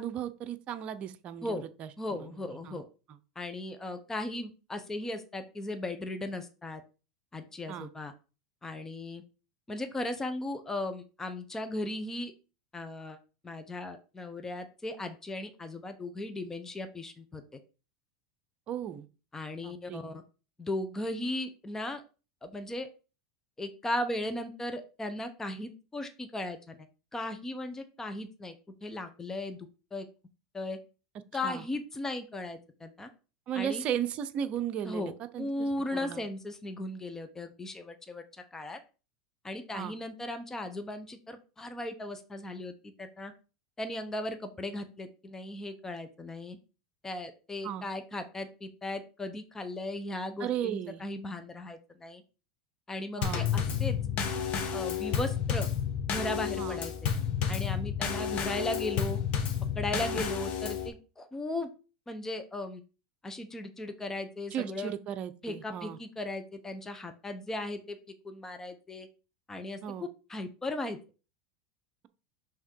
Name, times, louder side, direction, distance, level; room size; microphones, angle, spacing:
voice 1, 0.0-2.8 7.7-7.9 18.7-19.1 19.6-20.0 31.4-31.6 33.5-36.3 39.7-40.0 47.6-47.8 50.4-51.0 53.2-53.5 56.6-56.8 64.5-66.0 69.8-70.1, right 9 dB, 40° right, 0.7 m, -36 dB
voice 2, 2.0-2.8 3.4-6.8 7.3-8.1 8.6-9.2 9.7-12.3 12.7-13.2 13.4-17.4 19.3-20.2 20.6-22.0 22.4-22.9 23.6-26.8 27.1-28.5 28.8-29.6 29.9-30.1 30.5-30.8 31.3-33.1 33.5-33.8 34.8-38.2 38.5-38.8 39.4-42.7 43.0-43.3 43.8-46.6 47.0-52.2 52.9-54.0 54.7-55.7 56.1-57.1 57.5-59.2 59.8-61.7 62.1-62.8 63.2-64.9 65.4-68.0 68.2-69.1 69.5-71.0, left 2 dB, 15° left, 1.0 m, -37 dB
Drum kit / Snare drum / Bass drum, 53.2-60.9, left 7 dB, 45° left, 1.5 m, -31 dB
5.6 x 3.6 x 4.7 m
hypercardioid pair, 100°, 3 cm